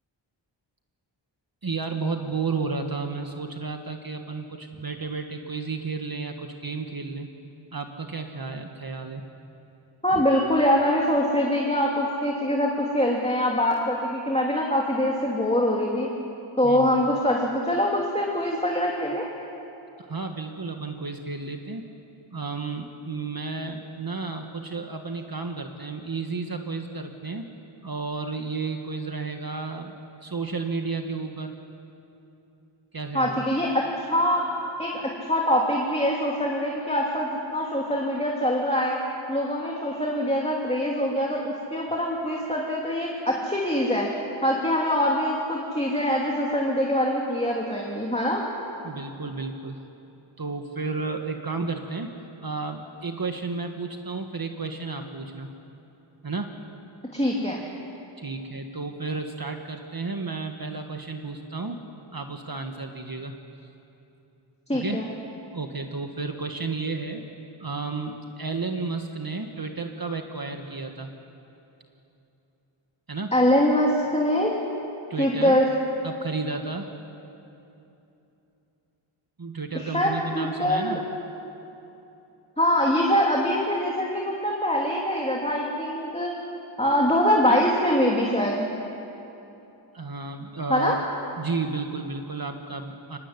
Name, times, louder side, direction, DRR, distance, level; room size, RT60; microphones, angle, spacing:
voice 1, 1.6-7.3 7.7-9.2 10.1-10.2 16.6-17.0 20.0-21.8 22.3-27.5 27.8-29.9 30.2-31.5 32.9-33.5 48.8-49.8 50.4-52.1 52.4-55.5 56.2-56.6 58.2-61.8 62.1-63.3 63.6-63.7 64.7-65.0 65.5-67.2 67.6-71.1 73.1-73.3 75.1-75.6 76.0-76.9 79.4-81.0 89.9-91.0 91.4-93.2, right 4 dB, 45° right, 5 dB, 1.6 m, -32 dB
voice 2, 10.0-16.1 16.6-19.3 33.1-34.4 34.8-39.0 39.3-44.1 44.4-48.4 57.1-57.6 64.7-65.0 73.3-74.5 75.2-75.7 79.7-81.0 82.6-86.3 86.8-88.7 90.7-90.9, equal, 15° left, -2 dB, 2.9 m, -24 dB
24.5 x 17.5 x 9.9 m, 2.9 s
wide cardioid pair, 70°, 47 cm